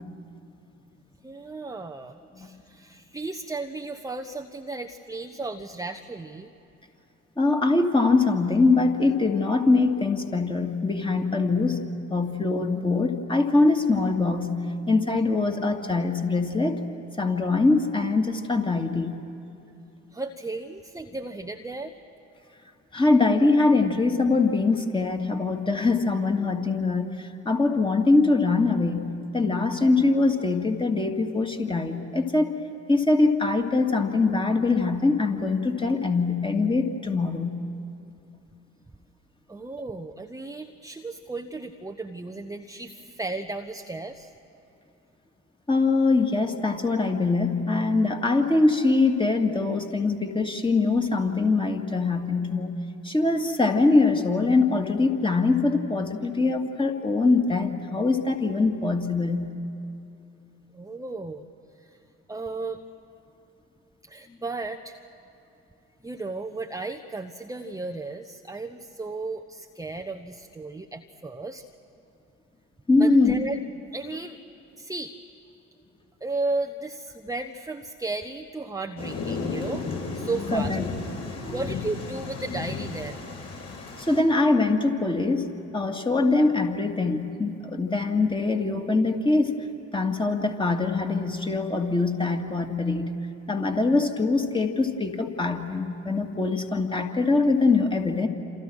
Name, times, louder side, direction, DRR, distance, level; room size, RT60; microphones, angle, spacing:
voice 1, 1.2-6.5 20.1-22.0 39.5-44.3 60.7-61.4 61.8-62.0 62.3-62.8 64.0-65.0 66.0-71.6 73.0-73.6 73.9-74.4 74.8-75.2 76.2-79.9 80.1-80.8 81.5-83.2, right 3 dB, 10° right, 3 dB, 1.0 m, -34 dB
voice 2, 7.4-11.8 12.1-14.6 14.9-16.8 17.2-19.2 22.9-32.6 32.9-37.5 45.7-52.7 53.0-59.5 64.3-64.4 72.9-73.4 80.3-80.9 81.2-81.7 84.0-89.6 89.9-93.1 93.5-98.3, left 3 dB, 15° left, 3 dB, 2.4 m, -23 dB
Thunder, 79.0-84.2, left 4 dB, 45° left, 6.9 m, -34 dB
28.0 x 27.5 x 6.4 m, 2.8 s
hypercardioid pair, 60°, 36 cm